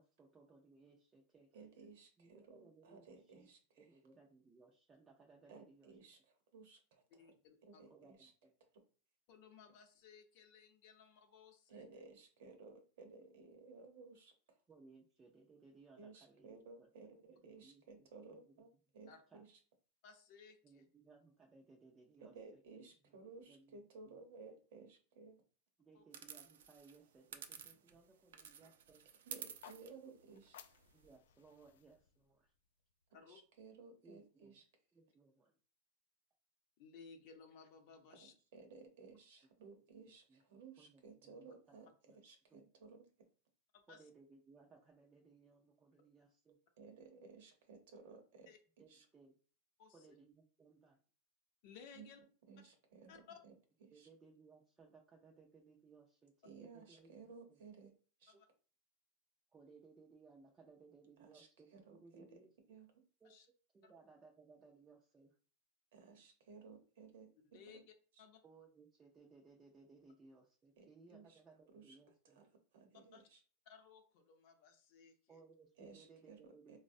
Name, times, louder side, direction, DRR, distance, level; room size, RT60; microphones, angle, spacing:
voice 1, 0.0-1.5 2.2-3.1 3.3-3.5 3.8-5.9 7.9-8.5 14.7-16.9 17.3-18.1 19.3-19.4 20.6-22.9 23.5-24.2 25.8-29.0 30.9-32.5 34.0-34.6 34.9-35.5 40.3-40.4 40.8-41.8 42.1-42.2 42.5-42.7 43.9-46.6 48.8-49.4 49.9-51.0 53.9-56.3 56.7-57.1 57.5-57.9 58.3-58.4 59.5-62.5 63.2-63.4 63.7-65.3 68.4-72.4 75.3-76.8, right 4 dB, 10° right, -2 dB, 0.3 m, -64 dB
voice 2, 1.5-4.0 5.5-7.3 7.7-8.3 8.7-8.8 11.7-14.6 16.0-19.6 22.2-25.4 29.2-30.8 33.3-34.6 38.2-43.3 46.8-48.5 48.9-49.1 51.9-52.0 52.5-53.5 53.8-54.1 56.4-58.3 61.2-63.0 65.9-67.9 68.1-68.2 70.8-71.4 71.7-72.0 72.2-73.4 75.8-76.8, right 4 dB, 60° right, 5 dB, 0.8 m, -58 dB
voice 3, 7.2-7.9 9.3-11.8 19.1-19.2 20.0-20.9 25.9-26.0 33.1-33.4 36.8-38.3 43.9-44.1 48.5-48.6 49.8-50.1 51.6-52.2 53.1-53.4 58.4-58.5 63.2-63.5 63.8-63.9 67.5-67.8 68.2-68.4 73.1-73.2 73.7-75.4, left 6 dB, 40° left, 5 dB, 0.6 m, -59 dB
sound 1, 26.1-28.0 28.3-31.1, right 8 dB, 90° right, 0.4 m, -52 dB
sound 2, 29.4-33.5, left 9 dB, 85° left, 0.3 m, -63 dB
4.0 x 2.0 x 2.6 m, 0.40 s
supercardioid pair, 170°, 0 cm